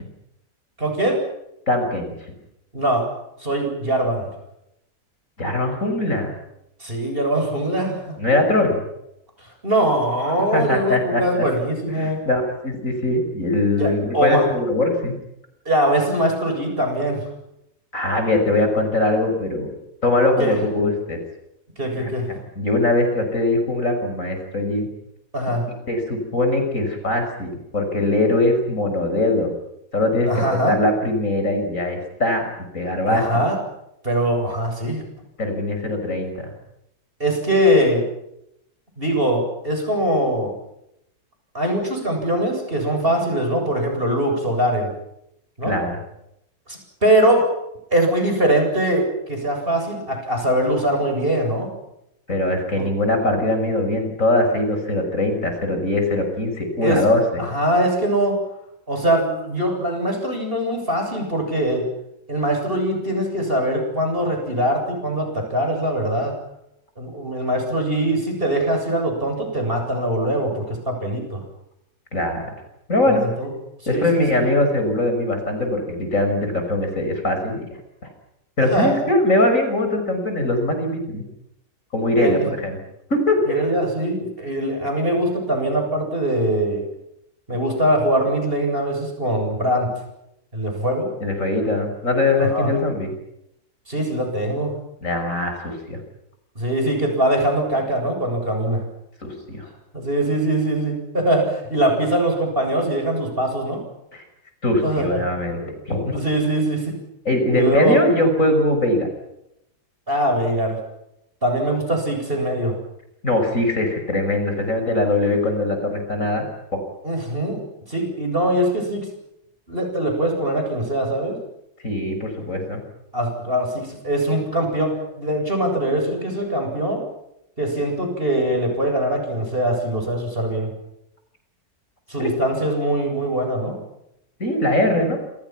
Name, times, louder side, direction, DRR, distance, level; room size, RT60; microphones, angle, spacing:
voice 1, 0.8-1.2 2.7-3.1 3.4-4.3 6.8-8.2 9.6-12.2 13.8-14.4 15.6-17.3 20.4-20.6 21.8-22.3 25.3-25.7 30.3-30.8 33.1-33.6 34.0-35.1 37.2-38.1 39.0-40.5 41.5-44.9 45.6-45.8 46.7-47.5 47.9-51.7 52.8-52.9 56.8-57.1 57.4-58.4 58.9-61.9 62.3-66.3 67.0-71.4 73.2-73.5 73.8-74.5 78.6-79.0 82.2-82.5 83.4-86.9 87.5-89.9 90.5-91.1 92.4-92.7 93.9-94.7 96.5-98.9 99.9-103.8 104.8-105.7 106.1-107.0 107.5-108.0 110.1-110.8 111.4-112.8 117.0-117.6 117.9-119.1 119.7-121.4 123.1-127.0 127.6-130.7 132.1-133.8, right 1 dB, 35° right, 3 dB, 8.2 m, -22 dB
voice 2, 1.7-2.1 5.4-6.3 8.2-8.8 10.5-11.2 11.9-15.1 17.9-19.7 20.0-21.2 22.0-24.9 25.9-29.5 29.9-33.2 35.4-36.5 45.6-46.0 52.3-57.5 72.1-72.5 72.9-73.2 73.9-77.7 78.0-78.1 78.6-81.2 81.9-82.8 83.1-83.4 91.2-93.1 95.0-96.0 99.2-99.6 104.1-104.2 104.6-105.6 105.9-106.2 107.2-109.1 113.2-116.4 116.7-116.8 121.8-122.8 132.2-132.3 134.4-135.2, left 2 dB, 50° left, 5 dB, 6.3 m, -21 dB
28.0 x 28.0 x 6.0 m, 0.81 s
omnidirectional pair, 1.7 m